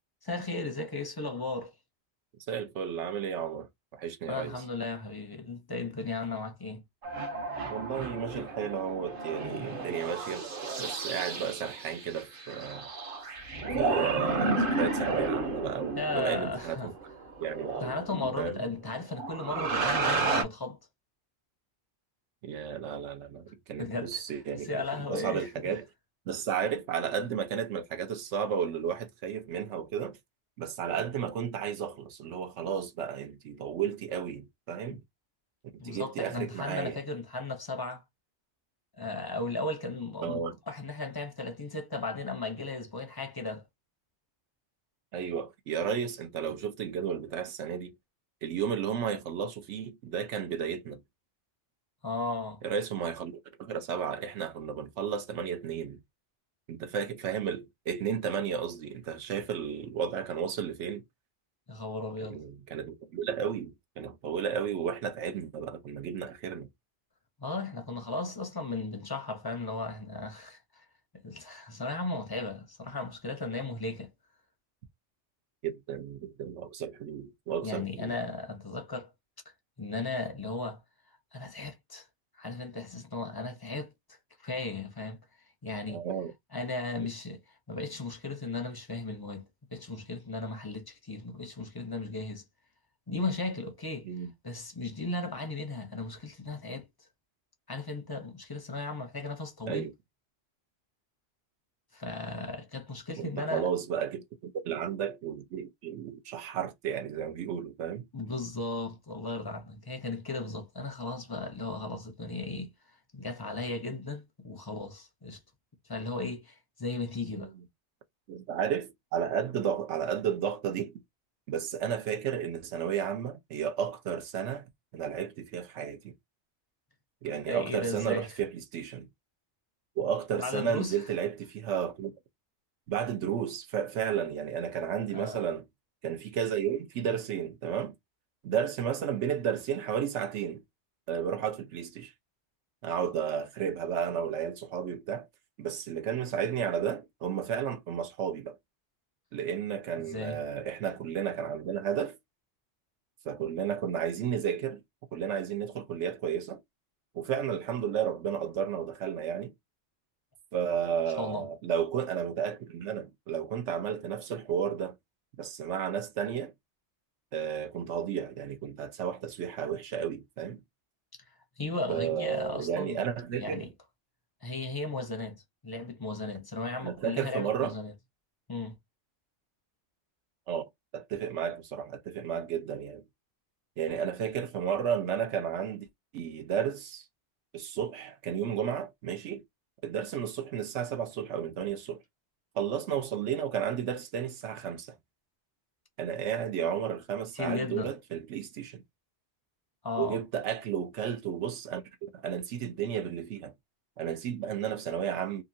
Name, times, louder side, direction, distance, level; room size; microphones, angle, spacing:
voice 1, 0.2-1.7 4.3-6.8 16.0-16.9 17.8-20.8 23.8-24.2 24.6-25.8 34.9-35.0 35.8-38.0 39.0-43.6 52.0-52.6 61.7-62.4 67.4-70.9 71.2-74.1 77.6-79.1 79.8-80.8 81.3-82.1 82.3-85.2 85.6-86.0 86.5-92.4 93.1-94.1 94.4-96.9 97.7-99.9 101.9-103.7 108.1-112.7 113.1-115.4 115.9-117.5 127.5-128.3 130.4-131.0 135.1-135.4 150.0-150.4 161.2-161.4 171.6-173.0 173.3-173.7 174.4-177.9 178.5-178.8 197.3-197.9 199.8-200.2, left 2 dB, 30° left, 0.4 m, -36 dB
voice 2, 2.5-4.6 7.7-10.5 10.8-12.9 13.8-16.9 17.4-18.0 18.4-18.6 22.4-25.8 26.3-30.2 30.6-35.0 35.8-37.0 40.2-40.6 45.1-47.9 48.4-51.0 52.6-56.0 56.7-61.0 62.2-66.7 75.6-78.1 85.9-86.3 94.0-94.3 99.7-99.9 103.2-108.1 117.4-117.5 118.3-121.0 121.5-126.1 127.2-129.1 130.0-132.1 132.9-135.6 136.0-137.9 138.4-140.6 141.1-142.1 142.8-145.3 145.6-148.6 149.3-152.2 153.2-154.8 155.1-156.6 157.1-159.5 160.5-165.0 165.4-166.5 167.3-170.6 171.9-173.7 176.8-177.8 180.5-180.7 180.9-183.0 183.8-185.9 186.1-187.1 187.5-189.4 189.8-192.0 192.5-195.0 196.0-198.8 200.0-203.5 204.0-205.4, right 8 dB, 90° right, 1.0 m, -33 dB
sound 1, 7.0-18.6 19.1-20.4, right 3 dB, 55° right, 0.9 m, -32 dB
2.9 x 2.5 x 2.6 m
omnidirectional pair, 1.2 m